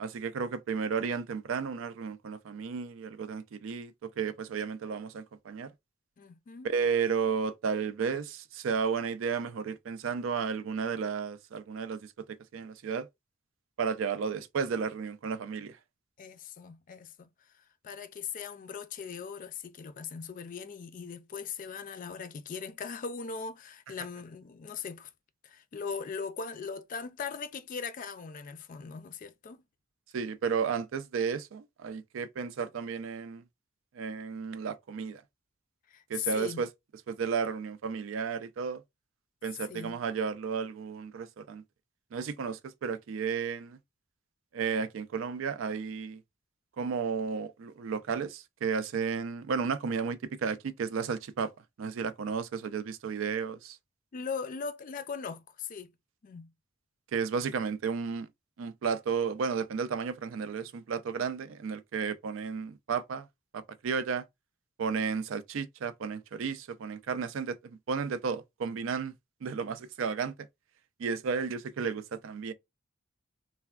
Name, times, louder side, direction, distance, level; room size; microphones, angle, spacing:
voice 1, 0.0-5.7 6.6-13.1 13.8-15.8 30.1-33.4 33.9-35.2 36.1-36.7 37.1-38.8 39.4-41.6 42.1-43.8 44.5-46.2 46.8-51.5 51.8-53.8 57.1-58.3 58.6-63.3 63.5-64.2 64.8-69.1 69.4-70.5 71.0-72.5, right 6 dB, 75° right, 0.4 m, -33 dB
voice 2, 6.2-6.7 16.2-25.1 25.4-29.6 35.9-36.6 39.7-40.0 54.1-55.9 56.2-56.5, left 6 dB, 40° left, 0.3 m, -39 dB
3.3 x 2.1 x 2.3 m
head